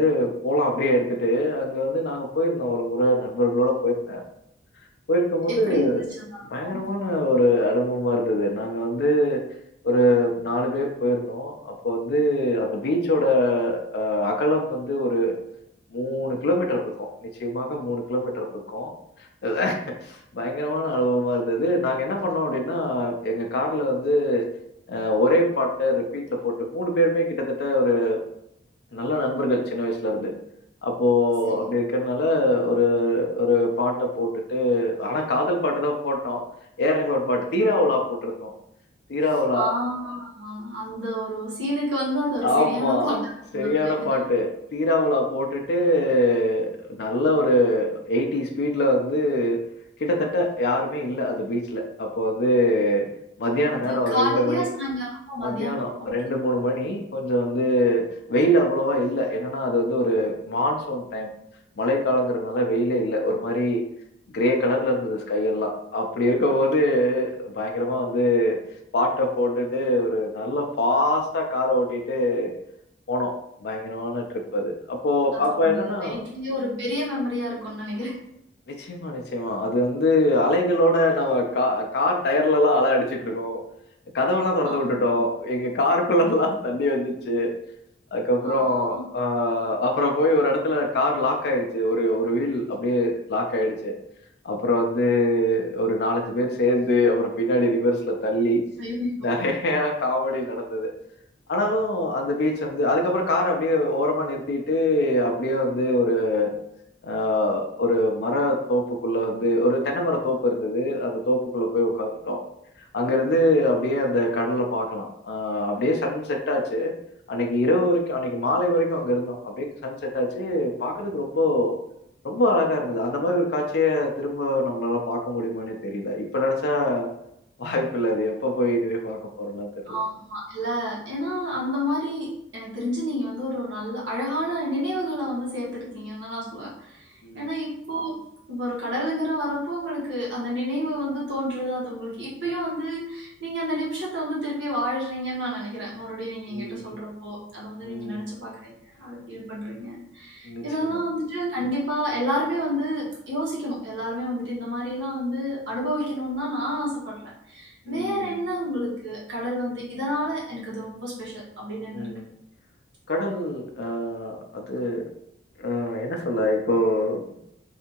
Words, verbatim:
போலாம் அப்படியே எடுத்துட்டு அங்க வந்து நாங்க போயிருந்தோம். ஒரு முறை நண்பர்களோட போயிருந்தேன். போயிருக்கும்போது எப்படி இருந்துச்சுன்னா? பயங்கரமான ஒரு அனுபவமா இருந்தது. நாங்க வந்து ஒரு நாலு பேர் போயிருந்தோம். அப்போ வந்து அந்த பீச்சோட அ அகலம் வந்து ஒரு மூணு கிலோமீட்டர் இருக்கும். நிச்சயமாக மூணு கிலோமீட்டர் இருக்கும். பயங்கரமான அனுபவமா இருந்தது. நாங்க என்ன பண்ணோம் அப்டின்னா, எங்க கார்ல வந்து அ ஒரே பாட்ட ரிப்பீட்ல போட்டு மூணு பேருமே கிட்டத்தட்ட ஒரு நல்ல நண்பர்கள் சின்ன வயசுல இருந்து. அப்போ சரி. அப்படி இருக்கிறனால ஒரு ஒரு பாட்ட போட்டுட்டு ஆனா காதல் பாட்டு தான் போட்டோம். ஏஆர் ரகுமான் பாட்டு "தீராவுலா" போட்டிருந்தோம். "தீராவுலா" ஆ அந்த ஒரு சீனுக்கு வந்து அந்த ஒரு ஆமா. சரியான பாட்ட சரியான போட்டுருப்பீங்க. பாட்டு. "தீராவுலா" போட்டுட்டு நல்ல ஒரு எய்ட்டி ஸ்பீட்ல வந்து கிட்டத்தட்ட யாருமே இல்ல அந்த பீச்ல. அப்போ வந்து மத்தியான இது நேரம் ஒரு ரெண்டு காலையிலயா? மணி. சாயங்காலமா? மத்தியானம்? மத்தியானம் ஓகே. ரெண்டு, மூணு மணி. கொஞ்சம் வந்து வெயில் அவ்வளவா இல்ல. என்னன்னா, அது வந்து ஒரு மான்சூன் டைம். மழைக்காலங்கிறதுனால வெயிலே இல்ல. ஒரு மாரி கிரே கலர்ல இருந்தது ஸ்கை எல்லாம். அப்படி இருக்கும்போது பயங்கரமா வந்து பாட்ட போட்டுட்டு ஒரு நல்ல ஃபாஸ்ட்டா கார ஓட்டிட்டு போனோம். பயங்கரமான ட்ரிப் அது. அப்போ அது அப்ப உங்க என்னன்னா லைஃப்லயே ஒரு பெரிய மெமரியா இருக்கும்னு நெனைக்கிறேன். நிச்சயமா, நிச்சயமா. அது வந்து அலைகளோட நம்ம கா கார் டயர்லலாம் அல அடிச்சுட்டு இருக்கோம். கதவெல்லாம் தொறந்து ஆமா. விட்டுட்டோம். எங்க காருக்குள்ளலாம் தண்ணி வந்துச்சு. ஆ. அதுக்கப்புறம் அ அப்புறம் போய் ஒரு இடத்துல கார் லாக் ஆயிடுச்சு. ஒரு ஒரு வீல் அப்படியே லாக் ஆயிடுச்சு. அப்புறம் வந்து ஒரு நாலு, அஞ்சு பேர் சேர்ந்து அப்புறம் பின்னாடி ரிவர்ஸ்ல தள்ளி ஐயய்யோ! நெறைய காமெடி நடந்தது. ஆனாலும் அந்த பீச் வந்து அதுக்கப்புறம் கார அப்படியே ஓரமா நிறுத்திட்டு அப்படியே வந்து ஒரு ஆ ஒரு மர தோப்புக்குள்ள வந்து ஒரு தென்னை மர தோப்பு இருந்தது. அந்த தோப்புக்குள்ள போய் உட்கார்ந்துட்டோம். அங்கருந்து அப்படியே அந்த கடல பார்க்கலாம். ஆ அப்படியே சன் செட் ஆச்சு. அன்னைக்கு இரவு வரைக்கும் அன்னைக்கு மாலை வரைக்கும் அங்க இருந்தோம். அப்படியே சன் செட் ஆச்சு. பார்க்கறதுக்கு ரொம்ப ரொம்ப அழகா இருந்தது. அந்த மாரி ஒரு காட்சிய திரும்ப நம்மளால பார்க்க முடியுமான்னே தெரியல. இப்ப நெனச்சா வாய்ப்பில்ல. அது எப்ப போய் இனிமே பார்க்க போறோம்லாம் தெரியல. ஆமா. இல்ல ஏன்னா அந்த மாரி எனக்கு தெரிஞ்சு நீங்க வந்து ஒரு நல்ல அழகான நினைவுகள வந்து சேர்த்துருக்கீங்கன்னு தான் நான் சொல்லுவேன். ஏன்னா ம். இப்போ இப்போ ஒரு கடலுக்குன்னு வரப்போ உங்களுக்கு அந்த நினைவு வந்து தோன்றுது. அது உங்களுக்கு இப்பயும் வந்து நீங்க அந்த நிமிஷத்த வந்து திரும்பி வாழ்றீங்கன்னு நான் நெனைக்கிறேன். மறுபடியும் நீங்க என்கிட்ட ம். சொல்றப்போ, அத வந்து நீங்க நெனச்சு ம். பார்க்குறீங்க. அத ஃபீல் பண்றீங்க. நிச்சயமா. இதெல்லாம் வந்துட்டு கண்டிப்பா எல்லாருமே வந்து யோசிக்கணும். எல்லாருமே வந்துட்டு இந்த மாரிலாம் வந்து அனுபவிக்கணும்னு தான் நான் ஆசைப்படுறேன். வேற ம். என்ன உங்களுக்கு கடல் வந்து இதனால எனக்கு அது ரொம்ப ஸ்பெஷல் அப்படின்னு என்ன இருக்கு? ம். கடல் அ அது அ என்ன சொல்ல இப்போ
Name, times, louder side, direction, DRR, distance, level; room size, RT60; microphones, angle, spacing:
voice 1, 0.0-4.2 5.1-6.0 6.5-9.4 9.8-15.3 15.9-17.1 17.4-18.9 19.4-19.8 20.0-24.4 24.9-28.2 28.9-30.3 30.8-36.4 36.8-38.5 39.1-39.7 42.4-43.1 43.5-49.6 50.0-53.1 53.4-54.6 55.4-58.0 58.3-61.3 61.8-63.8 64.3-68.6 68.9-72.6 73.1-73.3 73.6-76.2 78.7-83.6 84.1-87.5 88.1-94.0 94.4-98.6 99.2-100.9 101.5-106.5 107.0-112.4 112.9-116.9 117.3-121.7 122.2-127.1 127.6-130.0 137.2-137.5 146.5-146.9 147.8-148.2 150.4-150.6 150.9-151.0 157.9-158.3 161.9-162.3 163.1-165.0 165.6-167.2, left 1 dB, 60° left, 1 dB, 0.4 m, -23 dB
voice 2, 5.5-6.9 31.4-31.7 37.6-37.8 39.5-44.2 53.8-56.1 75.3-78.3 84.6-85.0 88.4-89.0 98.8-99.5 129.8-138.2 138.5-148.7 149.0-162.1, equal, 80° right, -5 dB, 1.3 m, -30 dB
3.3 x 2.7 x 2.8 m, 0.77 s
head